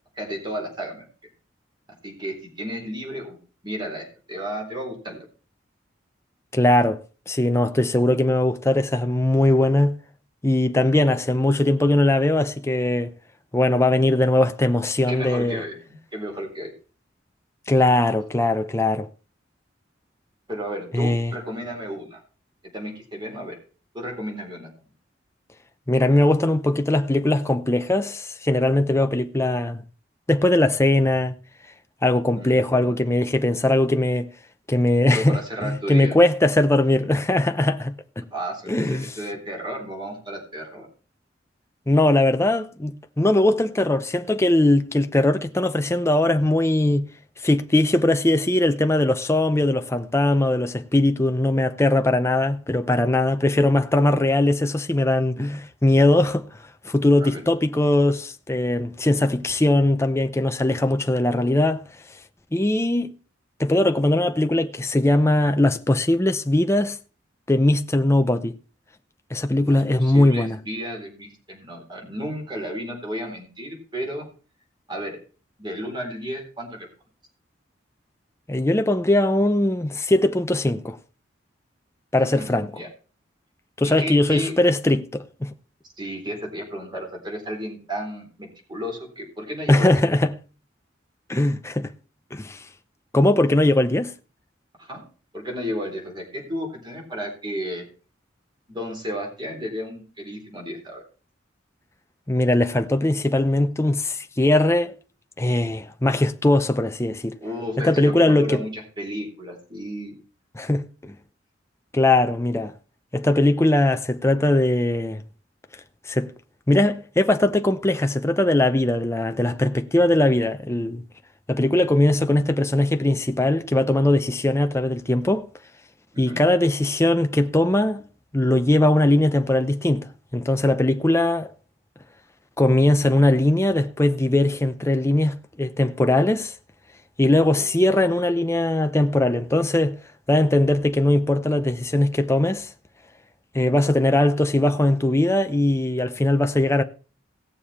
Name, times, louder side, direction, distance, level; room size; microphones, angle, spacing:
voice 1, 0.2-1.0 2.0-3.4 3.6-5.3 15.1-16.7 20.5-22.2 22.7-23.6 23.9-24.7 32.3-33.0 35.1-36.2 38.3-40.9 57.2-57.4 69.6-74.3 74.9-75.2 75.6-76.9 82.2-82.9 83.8-84.5 86.0-89.9 94.8-95.0 95.3-97.9 98.7-101.0 107.4-110.1 126.1-126.4 137.4-137.7, equal, 25° right, 4.0 m, -33 dB
voice 2, 6.5-7.0 7.3-9.9 10.4-13.1 13.5-15.6 17.7-19.1 20.9-21.3 25.9-29.8 30.3-31.3 32.0-34.3 34.7-38.2 38.7-39.2 41.9-47.0 47.4-56.5 56.8-61.8 62.5-63.1 63.6-67.0 67.5-68.6 69.3-70.6 78.5-81.0 82.1-82.7 83.8-85.5 89.7-90.3 91.3-91.9 92.3-92.6 93.1-94.1 102.3-104.9 105.4-107.4 107.8-108.6 110.6-111.2 111.9-112.7 113.1-115.2 116.1-116.3 116.7-121.0 121.5-125.5 126.2-128.0 128.3-131.5 132.6-136.5 137.2-139.9 140.3-142.7 143.5-146.8, left 1 dB, 15° left, 0.7 m, -20 dB
17.5 x 7.1 x 4.3 m
head